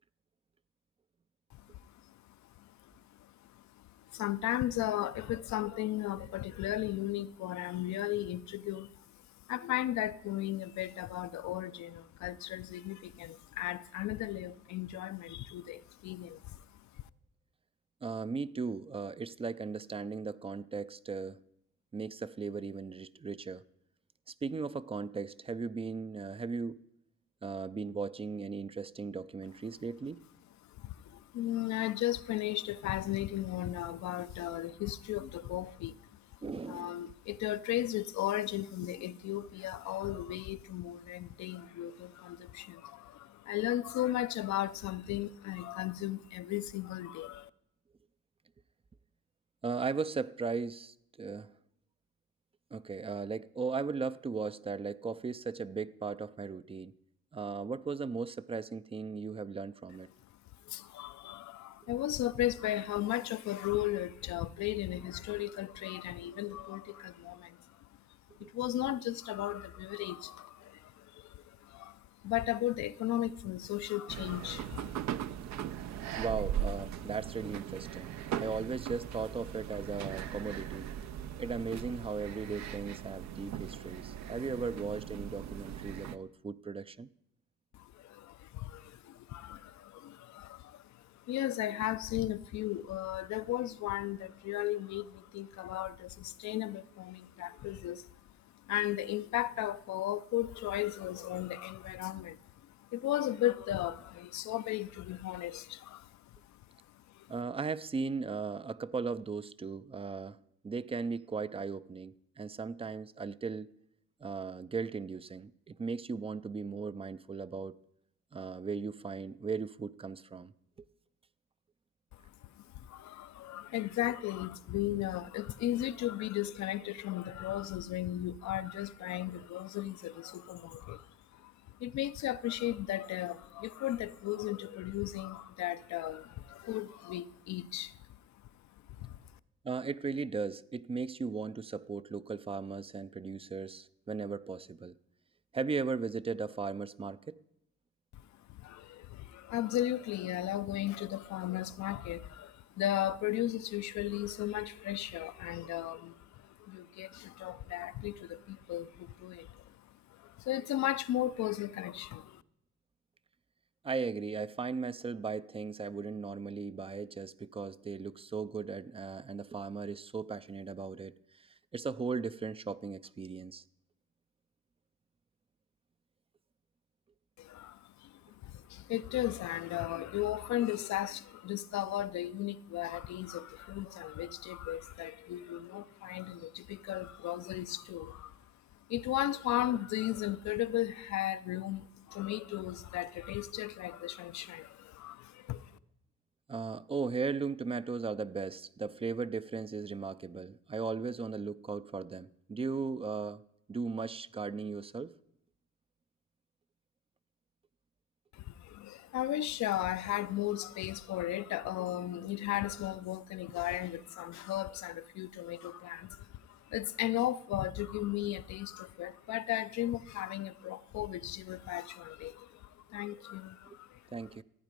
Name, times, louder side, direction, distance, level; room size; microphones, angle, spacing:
voice 1, 1.5-17.0 30.6-47.5 60.6-67.9 68.3-75.0 87.7-98.1 98.4-107.3 122.1-138.1 138.9-139.2 148.1-162.4 177.4-188.5 188.7-195.8 208.3-224.1, left 14 dB, 65° left, 0.6 m, -36 dB
voice 2, 18.0-21.4 21.9-23.6 24.3-26.8 27.4-30.2 36.4-37.0 49.6-51.5 52.7-56.9 57.3-60.1 68.4-68.5 76.1-80.9 81.4-87.1 107.3-110.4 110.6-113.7 114.2-117.8 118.3-120.5 139.6-145.0 145.5-147.4 163.8-173.6 196.5-203.4 203.7-205.1 223.7-223.8 224.1-224.4, right 5 dB, 20° right, 0.4 m, -37 dB
Creaking wooden floor and heavy breathing, 74.1-86.2, right 10 dB, 65° right, 0.6 m, -39 dB
14.5 x 9.2 x 5.2 m
cardioid pair, 90°, 30 cm